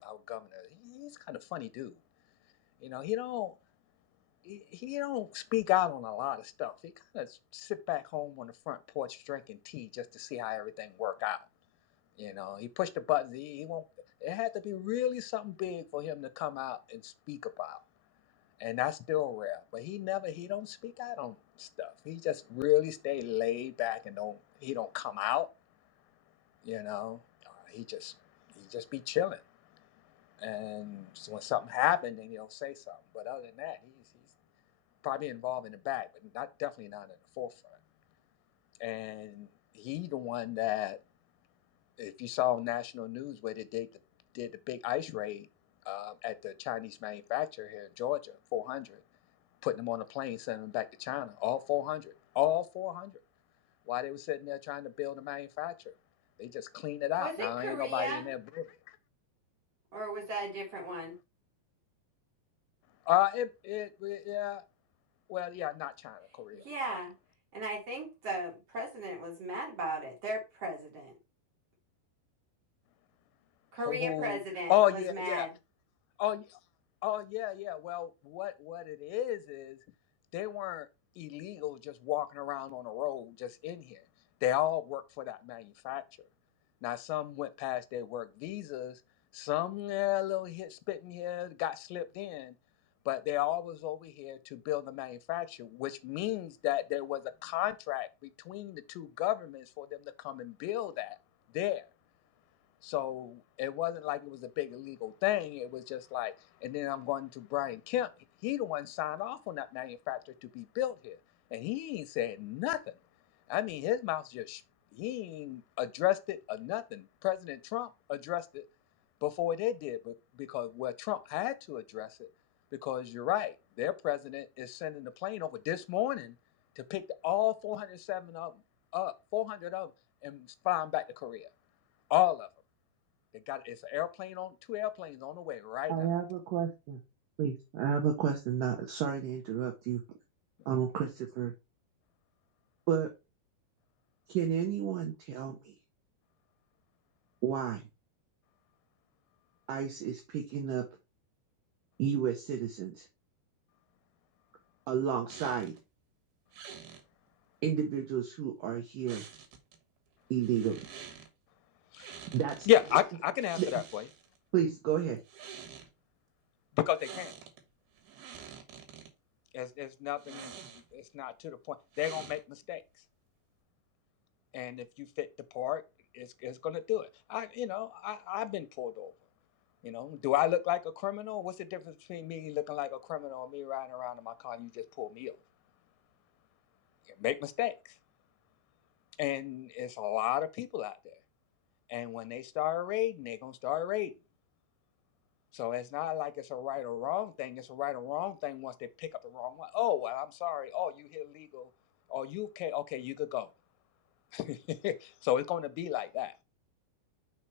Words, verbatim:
our governor, he's kind of funny dude. You know, he don't he, he don't speak out on a lot of stuff. He kind of sit back home on the front porch drinking tea just to see how everything work out. You know, he pushed the buttons. He, he won't. It had to be really something big for him to come out and speak about, and that's still rare. But he never. He don't speak out on stuff. He just really stay laid back and don't. He don't come out. You know, uh, he just he just be chilling. And so when something happened, then he'll say something. But other than that, he's he's probably involved in the back, but not definitely not in the forefront. And he the one that, if you saw national news where they did the, did the big ice raid uh, at the Chinese manufacturer here in Georgia, four hundred, putting them on a plane, sending them back to China, all four hundred, all four hundred. While they were sitting there trying to build a manufacturer, they just cleaned it out. Was now it ain't nobody in there. Or was that a different one? Uh, it, it, it, yeah, well, yeah, not China, Korea. Yeah, and I think the president was mad about it. Their president. Korea oh, president oh, was yeah, mad. Yeah. Oh, oh, yeah, yeah. Well, what, what it is, is they weren't illegal just walking around on the road just in here. They all worked for that manufacturer. Now, some went past their work visas. Some yeah, a little hit spitting here, got slipped in, but they all was over here to build a manufacturer, which means that there was a contract between the two governments for them to come and build that there. So it wasn't like it was a big illegal thing. It was just like, and then I'm going to Brian Kemp. He the one signed off on that manufacturer to be built here, and he ain't said nothing. I mean, his mouth just, he ain't addressed it or nothing. President Trump addressed it before they did, but because well, Trump had to address it, because you're right, their president is sending the plane over this morning to pick the, all four hundred seven of them up, four hundred of them, and fly them back to Korea, all of them. They got it's an airplane on two airplanes on the way right I now. have a question, please. I have a question. Not sorry to interrupt you, um, Christopher, but can anyone tell me why ICE is picking up U S citizens alongside individuals who are here illegally? That's Yeah, I can I can answer that for you please go ahead. because they can. It's, it's nothing. It's not to the point. They're gonna make mistakes, and if you fit the part, it's it's gonna do it. I you know I I've been pulled over. You know, do I look like a criminal? What's the difference between me looking like a criminal and me riding around in my car and you just pull me over? You make mistakes. And it's a lot of people out there. And when they start raiding, they're going to start raiding. So it's not like it's a right or wrong thing. It's a right or wrong thing once they pick up the wrong one. Oh, well, I'm sorry. Oh, you hit illegal. Oh, you okay? Okay, you could go. So it's going to be like that.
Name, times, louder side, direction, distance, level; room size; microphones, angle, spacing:
voice 1, 0.0-1.9 2.8-3.5 4.4-11.4 12.2-13.8 14.2-17.8 18.6-25.5 26.6-28.1 28.6-29.4 30.4-34.0 35.0-37.8 38.8-39.5 39.8-41.0 42.0-43.9 44.4-45.5 45.9-49.0 49.6-53.2 53.9-55.9 56.4-58.4 58.9-59.0 63.1-64.6 65.3-66.6 73.9-74.4 74.7-75.5 76.2-76.6 77.0-79.8 80.3-80.9 81.2-84.0 84.4-86.0 86.8-89.0 89.3-92.6 93.1-101.2 101.5-101.9 102.8-106.3 106.6-108.1 108.4-111.2 111.5-112.9 113.5-114.6 114.9-118.6 119.2-122.3 122.8-126.4 126.8-128.5 128.9-129.9 130.2-131.5 132.1-132.5 133.3-136.1 161.9-162.2 162.7-164.1 166.7-167.3 169.5-170.5 170.9-172.8 174.5-175.3 175.5-175.8 176.1-179.1 179.8-185.3 187.1-187.7 189.2-191.2 191.9-194.1 195.5-201.7 202.1-203.5 204.3-206.3, left 14 dB, 85° left, 2.8 m, -34 dB
voice 2, 57.2-58.3 59.9-61.2 66.3-67.1 67.5-71.1 73.7-75.6, right 1 dB, 45° right, 2.6 m, -37 dB
voice 3, 135.9-137.0 137.4-140.0 140.7-141.5 142.9-143.1 144.3-145.7 147.4-147.8 149.7-150.9 152.0-153.1 154.9-155.7 157.6-159.2 160.3-160.9 162.3-162.6 163.6-163.7 164.5-165.2, right 8 dB, 85° right, 1.9 m, -31 dB
sound 1, 155.3-155.8 156.5-157.0 159.1-159.8 160.4-161.3 162.0-163.0 163.4-164.4 165.2-165.9 166.9-167.6 168.0-169.1 170.2-171.0 171.9-172.6, right 7 dB, 65° right, 3.1 m, -48 dB
6.2 x 4.2 x 4.5 m
omnidirectional pair, 5.1 m